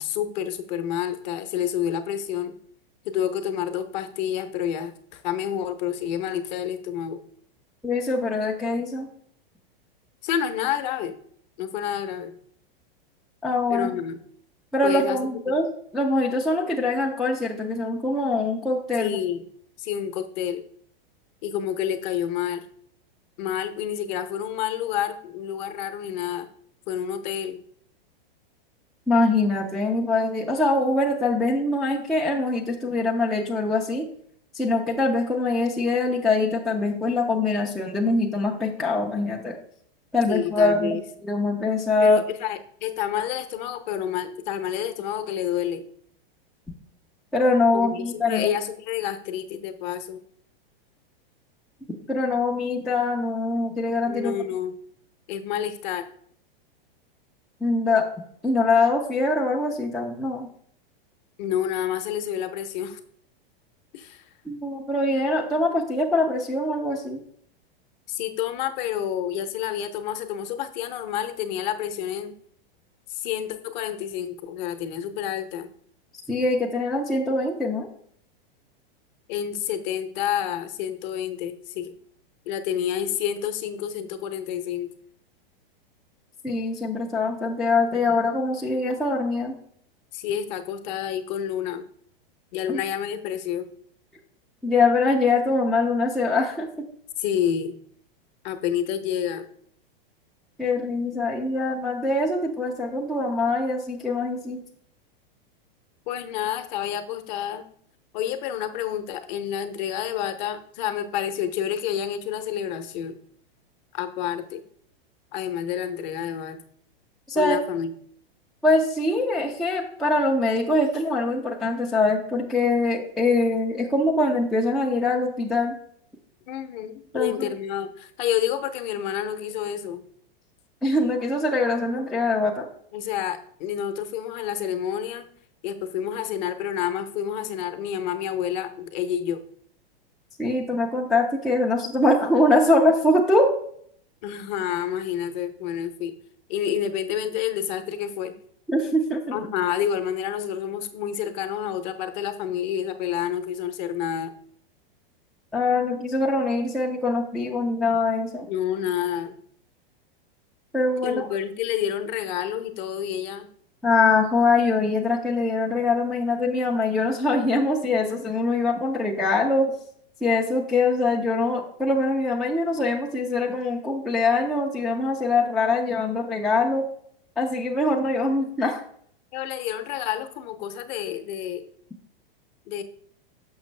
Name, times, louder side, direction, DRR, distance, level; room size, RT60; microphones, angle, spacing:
voice 1, 0.0-2.5 3.0-7.2 10.2-11.1 11.6-12.3 13.7-14.2 14.8-15.3 19.0-19.4 19.8-20.6 21.4-22.6 23.4-26.5 26.9-27.6 40.3-41.0 42.0-45.8 47.7-50.2 54.1-54.8 55.3-56.1 61.4-63.0 63.9-64.2 68.1-72.3 73.1-75.7 79.3-81.9 82.5-84.9 90.1-91.8 92.5-93.7 97.2-97.7 98.4-99.5 106.1-107.7 108.1-113.2 113.9-114.6 115.3-116.6 117.3-117.9 126.5-130.0 132.9-135.3 135.6-139.4 144.2-146.2 146.5-148.3 149.3-154.3 158.5-159.4 161.0-163.5 179.3-181.6 182.7-182.8, left 10 dB, 50° left, 9 dB, 0.7 m, -29 dB
voice 2, 7.8-9.1 13.4-14.0 14.7-15.7 15.9-19.2 29.1-34.1 34.5-39.6 40.1-42.2 47.3-48.5 52.1-54.3 57.6-58.1 58.4-60.5 64.5-67.2 76.3-77.9 86.4-89.6 92.7-92.8 94.6-96.7 100.6-104.6 117.3-117.6 118.6-125.8 127.1-127.5 130.8-132.7 140.4-143.5 148.7-149.3 155.5-158.5 160.7-161.3 163.8-169.7 170.2-176.8 177.4-178.8, left 2 dB, ahead, -2 dB, 0.3 m, -23 dB
6.2 x 5.8 x 3.2 m, 0.63 s
hypercardioid pair, 140°, 30 cm